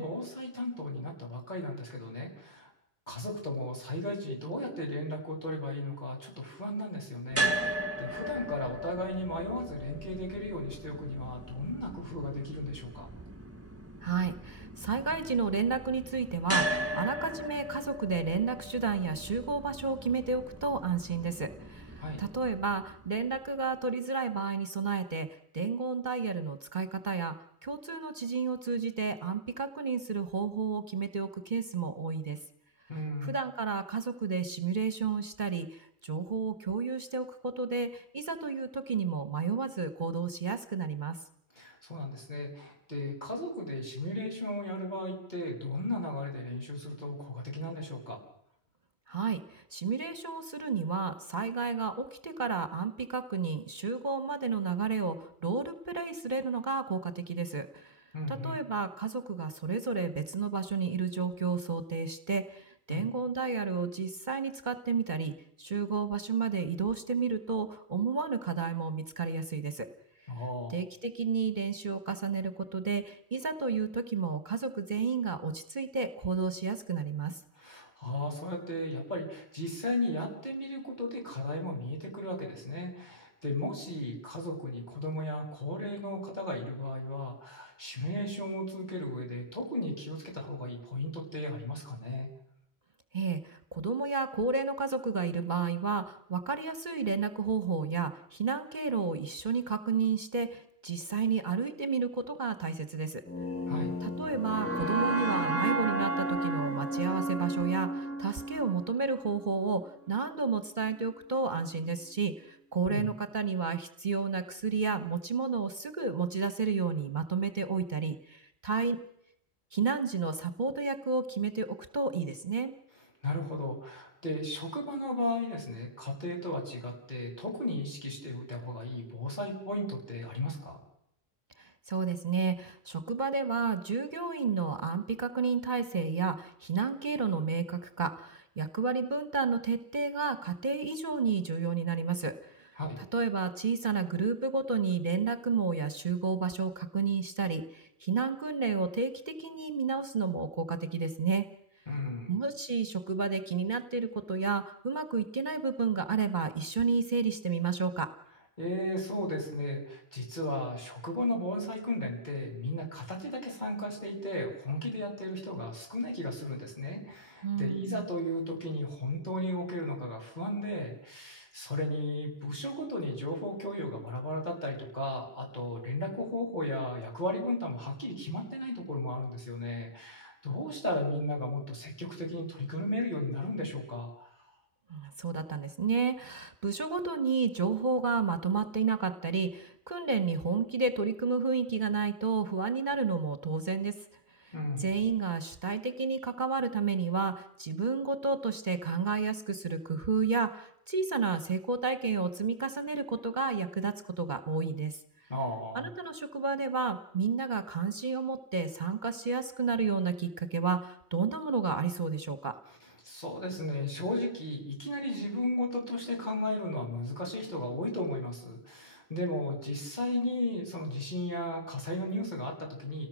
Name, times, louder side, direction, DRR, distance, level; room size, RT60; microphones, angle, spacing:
voice 1, 0.0-2.7 3.1-13.0 22.0-22.2 32.9-33.3 41.5-48.2 58.1-58.6 62.9-63.1 70.3-70.8 77.6-92.3 103.7-103.9 112.9-113.1 123.2-130.8 142.8-143.0 151.9-152.3 158.6-184.3 194.5-194.9 205.3-205.9 213.0-223.1, left 1 dB, 45° left, -1 dB, 6.4 m, -35 dB
metal-pole-staircase, 7.3-23.5, right 1 dB, 15° right, 1.2 m, -38 dB
voice 2, 14.0-25.3 25.5-27.3 27.6-32.4 33.2-41.2 49.1-57.9 58.3-65.3 65.6-69.9 70.7-77.4 93.1-103.2 104.0-109.8 110.1-119.0 119.7-122.7 131.6-142.7 143.0-151.4 152.3-158.1 167.4-168.0 184.9-193.9 194.8-205.0 205.7-212.5, right 5 dB, 45° right, 9 dB, 1.3 m, -31 dB
sound 1, 103.3-109.4, right 1 dB, 15° left, 1.6 m, -32 dB
29.0 x 18.5 x 6.3 m, 0.75 s
omnidirectional pair, 1.1 m